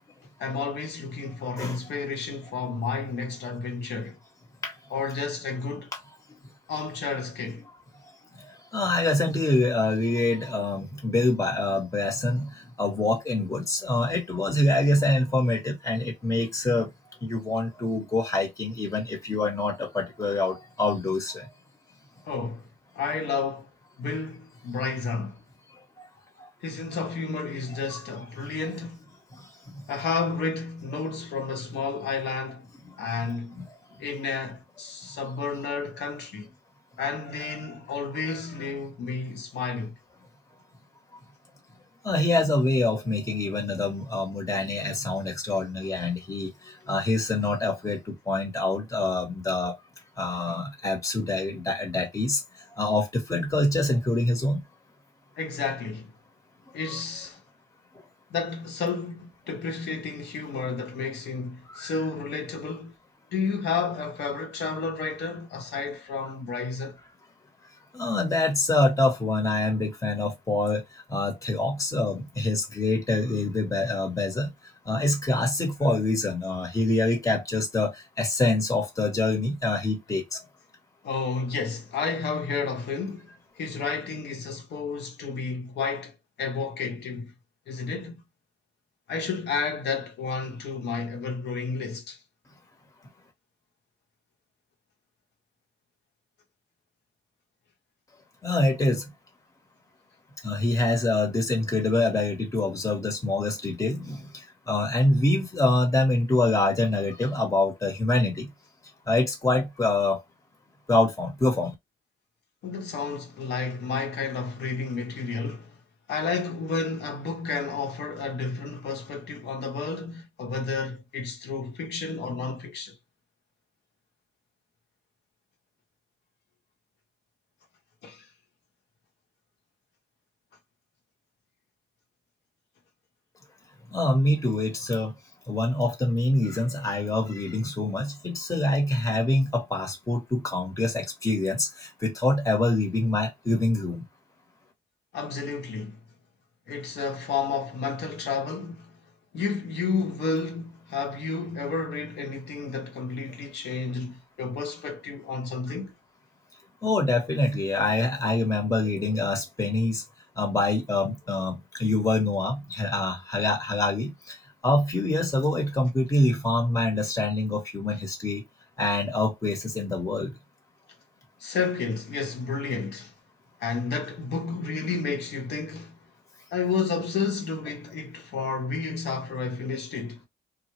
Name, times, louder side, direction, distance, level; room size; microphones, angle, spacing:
voice 1, 0.4-4.2 4.9-5.9 6.7-7.6 22.2-22.6 22.9-23.7 24.0-25.4 26.6-29.0 29.9-32.6 33.0-33.6 34.0-36.5 37.0-40.0 55.4-56.1 56.7-57.4 58.3-62.9 63.3-67.0 81.0-87.3 87.7-88.2 89.1-92.2 112.6-115.8 116.1-123.0 128.0-128.3 145.1-146.0 146.7-149.0 149.3-155.9 171.4-173.1 173.6-176.0 176.5-180.2, left 5 dB, 80° left, 0.9 m, -31 dB
voice 2, 8.4-16.9 17.2-21.5 26.0-26.1 26.4-26.5 27.7-27.8 29.3-29.4 29.7-29.8 32.9-33.0 42.0-49.8 50.2-52.4 52.7-54.6 56.9-57.0 61.7-61.9 67.9-70.8 71.1-74.5 74.9-80.4 98.4-99.1 100.4-108.5 109.1-110.2 110.9-111.7 133.9-135.1 135.5-144.0 156.8-160.0 160.4-164.4 164.6-168.4 168.8-170.3, left 2 dB, 20° left, 0.9 m, -25 dB
2.2 x 2.0 x 3.0 m
supercardioid pair, 60°, 18 cm